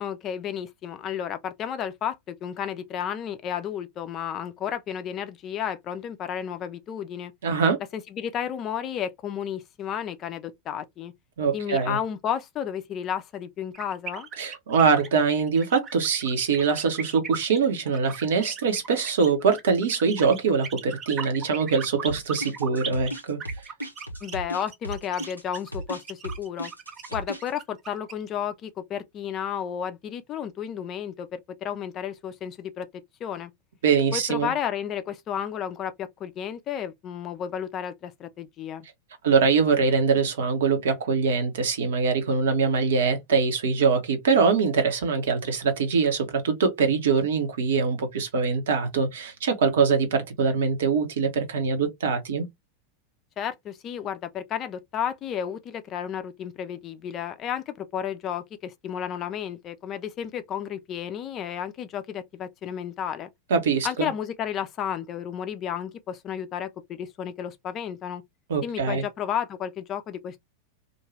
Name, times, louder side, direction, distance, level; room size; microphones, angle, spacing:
voice 1, 0.0-7.3 7.9-11.1 11.5-14.3 24.2-26.7 27.1-32.9 33.2-33.5 34.1-38.9 53.4-63.3 63.8-68.2 68.6-70.4, left 9 dB, 30° left, 0.4 m, -32 dB
voice 2, 7.4-7.8 11.4-12.0 14.4-23.4 33.8-34.5 39.2-52.5 63.5-64.1 68.5-69.0, right 5 dB, 60° right, 0.8 m, -23 dB
sound 1, 13.7-28.1, right 6 dB, 25° right, 0.5 m, -38 dB
sound 2, 22.1-27.5, equal, 90° right, 0.5 m, -35 dB
2.5 x 2.3 x 3.0 m
figure-of-eight pair, 90°, 0 cm